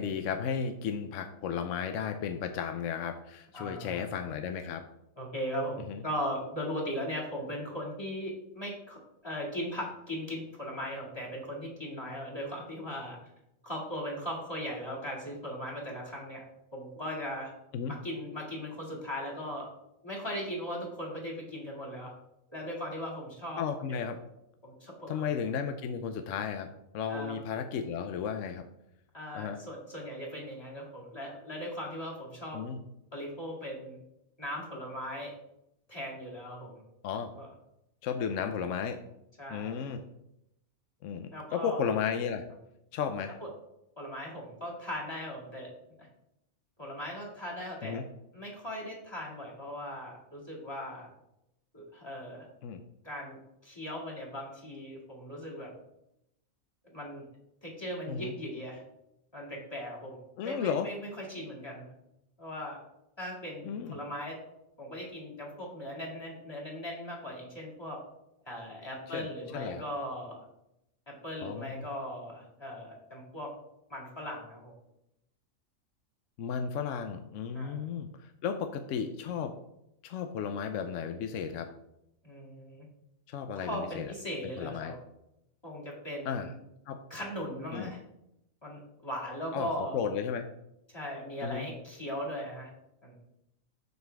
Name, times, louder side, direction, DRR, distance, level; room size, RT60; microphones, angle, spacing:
voice 1, 0.0-4.8 5.9-6.0 17.7-17.9 23.6-24.2 25.1-28.6 29.3-29.6 32.5-32.8 37.0-37.3 38.0-39.0 39.5-40.0 41.0-42.4 42.9-43.4 47.8-48.1 52.6-52.8 58.1-58.3 60.4-60.9 63.6-64.0 69.1-69.8 71.4-71.8 76.4-79.6 80.0-81.7 83.3-84.1 84.5-85.0 86.3-86.5 86.9-87.0 87.7-87.9 89.5-90.5 91.4-91.7, left 7 dB, 70° left, 7 dB, 0.9 m, -34 dB
voice 2, 3.5-4.0 5.2-13.2 13.6-16.4 16.7-17.5 17.9-19.7 20.0-22.1 22.5-23.6 23.9-24.0 24.6-25.2 27.1-27.4 29.1-32.7 33.1-34.0 34.4-35.4 35.9-36.8 37.3-37.5 39.4-40.0 41.3-41.8 43.4-43.5 44.0-45.7 46.0-46.1 46.8-48.0 48.3-51.1 51.7-52.5 53.0-55.7 56.9-57.3 57.6-58.8 59.3-61.9 62.4-62.8 63.2-64.4 64.8-68.0 68.5-70.4 71.1-73.6 73.9-74.7 77.5-77.8 82.2-82.8 83.5-85.0 85.6-86.5 87.1-88.0 88.6-90.0 90.9-92.7 93.0-93.1, equal, 20° left, -3 dB, 2.2 m, -38 dB
6.9 x 6.6 x 3.4 m, 0.82 s
omnidirectional pair, 1.4 m